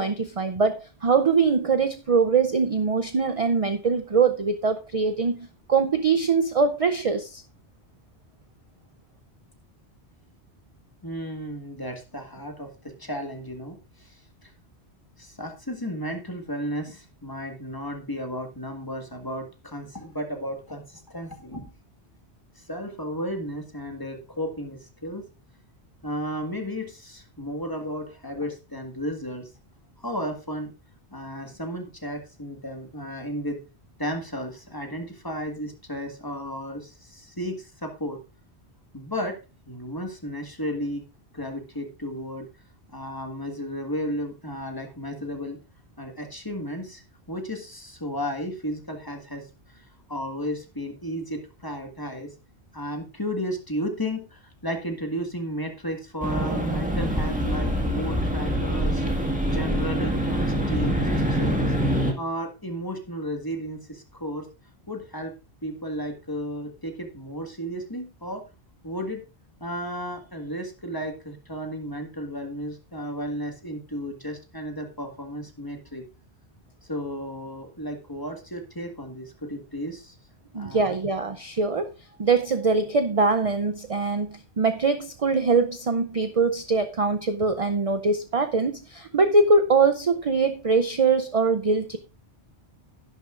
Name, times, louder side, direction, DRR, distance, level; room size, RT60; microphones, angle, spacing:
voice 1, 0.0-7.4 80.5-81.9 82.2-92.0, right 4 dB, 40° right, 8 dB, 0.6 m, -23 dB
voice 2, 11.0-14.5 15.2-21.7 22.6-25.2 26.0-29.5 30.0-30.7 31.1-33.6 34.0-38.2 38.9-39.4 39.7-41.0 41.3-42.5 42.9-45.6 46.0-47.0 47.3-52.3 52.7-61.6 62.2-64.5 64.9-65.3 65.6-68.4 68.8-69.2 69.6-76.0 76.9-80.1 80.5-80.9, equal, 20° left, 3 dB, 1.7 m, -33 dB
sound 1, 56.2-62.1, equal, 5° right, 1.7 m, -25 dB
12.0 x 11.0 x 2.5 m, 0.30 s
omnidirectional pair, 1.1 m